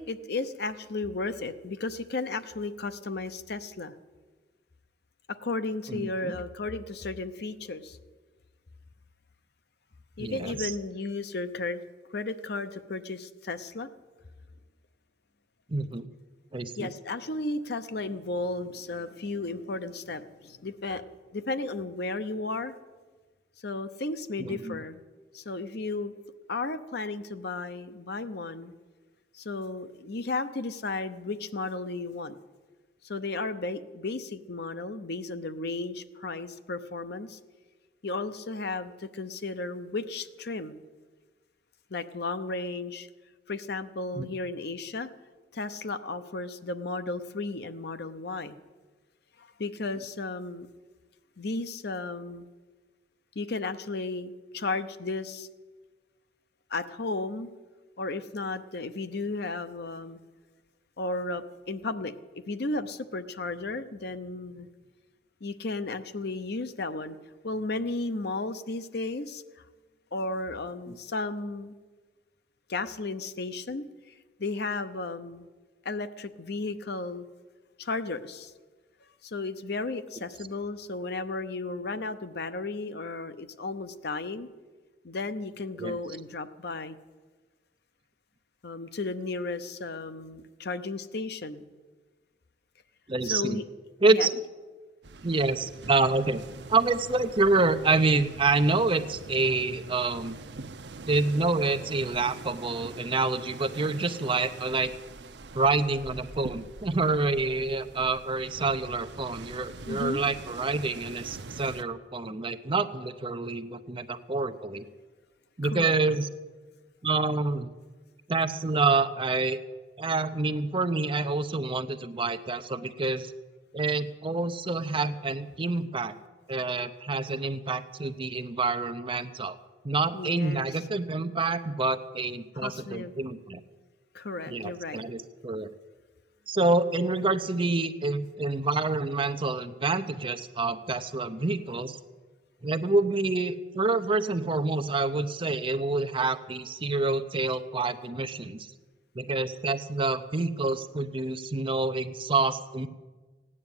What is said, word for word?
It is actually worth it because you can actually customize Tesla according to your Mhm. according to certain features. You can Yes. even use your card, credit card to purchase Tesla. Mhm. I see. Yes, actually, Tesla involves a few important steps dep- depending on where you are. So things may Mhm. differ. So if you are planning to buy buy one, so you have to decide which model do you want. So they are ba- basic model based on the range, price, performance. You also have to consider which trim, like long range. For example, here in Asia, Tesla offers the Model three and Model Y because um, these um, you can actually charge this at home, or if not, if you do have um, or uh, in public, if you do have supercharger, then you can actually use that one. Well, many malls these days or um, some gasoline station, they have um, electric vehicle chargers. So it's very Yes. accessible. So whenever you run out of battery or it's almost dying, then you can go Yes. and drop by um, to the nearest um, charging station. I So see. we, yeah, It's yes. Uh, okay. Um, it's like you're. I mean, I know it's a um. It, no, it's a laughable analogy, but you're just like uh, like riding on a phone or a uh, or a cellular phone. You're you're like riding in a s- cellular phone, like not literally but metaphorically, correct. because um Tesla, I I mean for me, I also wanted to buy Tesla because it also have an impact. Uh, has an impact to the environmental, not a Yes, negative impact, but a positive positive. impact. Correct. You're Yes, right. that is correct. So, in regards to the en- environmental advantages of Tesla vehicles, it would be fir- first and foremost, I would say it would have the zero tailpipe emissions because Tesla vehicles produce no exhaust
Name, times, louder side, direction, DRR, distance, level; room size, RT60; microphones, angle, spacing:
voice 1, 0.0-3.9 5.4-8.0 10.2-11.8 12.1-13.9 16.8-21.0 21.3-22.7 23.6-25.0 25.3-26.1 26.5-28.7 29.3-32.4 33.0-37.4 38.0-40.8 41.9-43.1 43.5-45.1 45.5-48.6 49.6-50.7 51.4-52.5 53.4-55.5 56.7-57.5 58.0-60.2 61.0-62.1 62.5-64.7 65.4-67.2 67.4-69.6 70.1-71.7 72.7-73.9 74.4-75.5 75.8-77.3 77.8-78.5 79.2-84.5 85.0-87.0 88.6-91.6 93.2-93.6 94.1-94.3 109.9-110.2 115.6-116.0 130.1-130.7 132.5-133.1 134.1-135.0, left 3 dB, 65° left, 11 dB, 0.8 m, -34 dB
voice 2, 5.9-6.3 10.2-10.7 15.7-16.1 16.5-16.9 24.4-24.8 44.1-44.3 70.9-71.0 85.7-86.0 93.1-93.6 94.0-94.3 95.2-96.4 96.7-100.4 101.1-104.9 105.5-114.9 115.6-116.3 117.0-117.7 118.3-119.6 120.0-123.3 123.7-126.1 126.5-129.6 129.8-133.6 134.5-135.7 136.5-142.0 142.6-148.6 149.1-152.9, right 3 dB, 30° right, 10 dB, 0.7 m, -27 dB
sound 1, 95.0-111.8, right 3 dB, 70° right, 0.7 m, -44 dB
16.5 x 9.8 x 8.9 m, 1.3 s
head